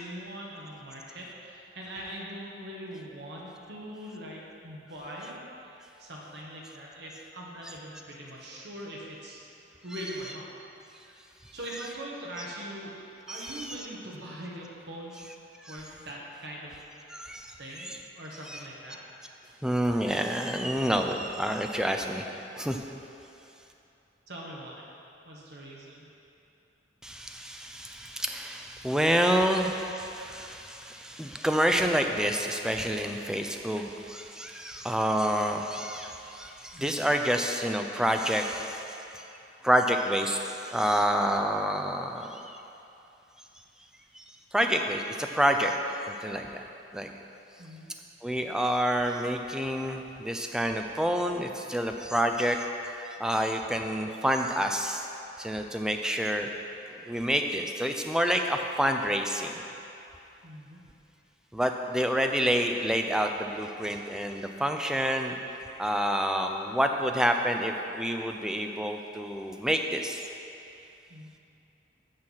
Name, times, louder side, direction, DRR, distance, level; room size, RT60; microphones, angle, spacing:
voice 1, 0.0-5.4 5.6-9.4 9.8-10.5 11.5-13.0 13.2-15.3 15.7-16.7 17.0-17.2 17.6-19.0 24.3-24.9 25.2-26.1 36.7-37.1 47.6-47.9 60.4-60.8 71.1-71.3, equal, 60° right, -3 dB, 1.3 m, -42 dB
voice 2, 13.3-13.7 15.7-15.8 17.1-17.5 17.8-18.0 18.5-18.6 19.6-22.8 27.0-38.8 39.2-39.3 39.6-42.4 44.1-44.2 44.5-45.8 46.0-46.6 46.9-47.1 48.2-52.6 52.9-55.1 55.4-56.5 57.0-59.6 61.5-65.3 65.8-70.2, equal, 5° right, 4 dB, 0.4 m, -28 dB
8.9 x 6.0 x 5.6 m, 2.8 s
head